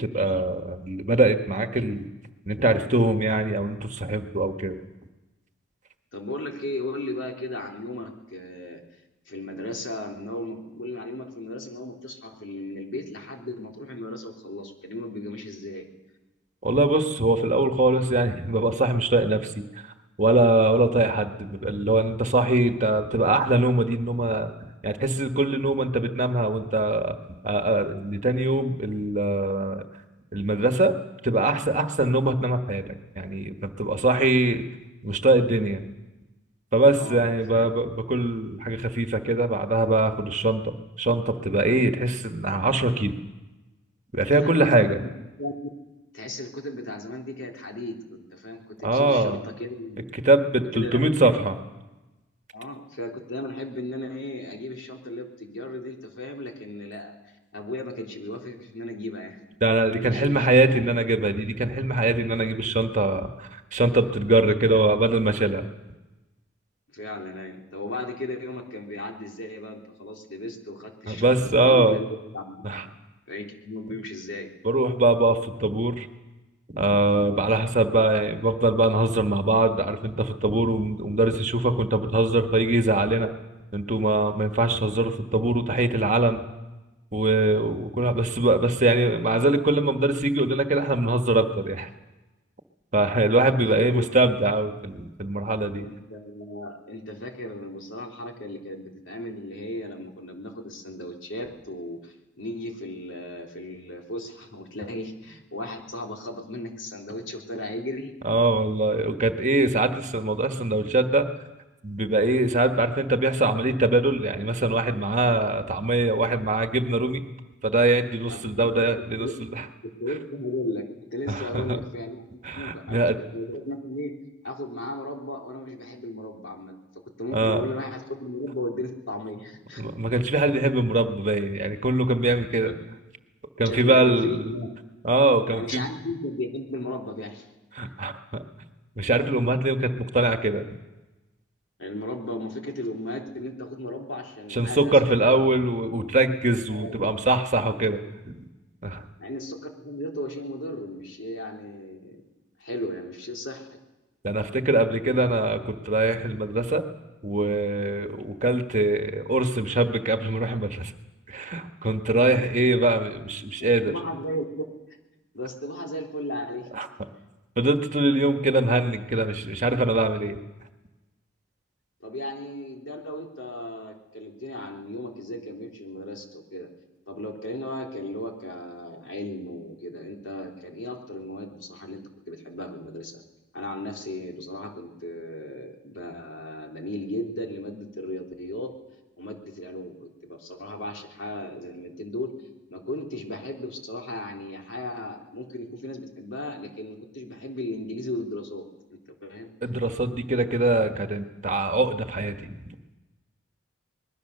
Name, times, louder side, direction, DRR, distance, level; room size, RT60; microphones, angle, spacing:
voice 1, 0.0-2.0 2.5-4.8 16.6-19.6 20.2-24.5 24.8-27.1 27.4-29.8 30.3-31.0 31.2-34.6 35.0-35.8 36.7-43.2 44.1-45.0 48.8-49.4 50.2-51.5 59.6-65.6 71.1-72.0 72.6-72.8 74.6-76.1 76.7-83.3 83.7-86.4 87.1-91.9 92.9-95.8 108.2-111.3 111.8-117.2 117.6-119.3 121.3-121.8 122.4-123.2 127.3-127.6 129.8-132.7 133.6-134.5 135.0-135.8 137.7-138.4 139.0-140.6 144.5-148.0 148.2-148.5 148.8-149.0 154.2-156.8 157.2-160.9 161.3-163.9 166.7-166.9 167.6-170.4 199.6-202.5, right 2 dB, 40° right, 7 dB, 1.4 m, -22 dB
voice 2, 6.1-8.8 9.3-15.9 36.9-37.7 44.2-45.1 45.4-45.5 46.1-50.0 50.7-51.4 52.5-57.1 57.5-59.4 59.9-60.5 60.7-60.8 66.9-72.1 72.3-72.9 73.3-74.5 93.6-94.1 95.8-108.1 118.3-119.3 119.8-123.0 123.3-124.2 124.4-126.7 127.2-129.8 132.6-132.8 133.6-134.7 135.5-137.4 141.8-145.3 146.7-147.2 149.2-152.2 152.6-153.8 162.0-162.9 163.6-164.7 165.3-166.7 172.0-176.7 177.1-183.2 183.5-188.7 189.2-192.3 192.7-198.6 198.9-199.5, left 1 dB, 80° left, 2 dB, 3.4 m, -35 dB
26.0 x 21.0 x 6.7 m, 1.0 s
head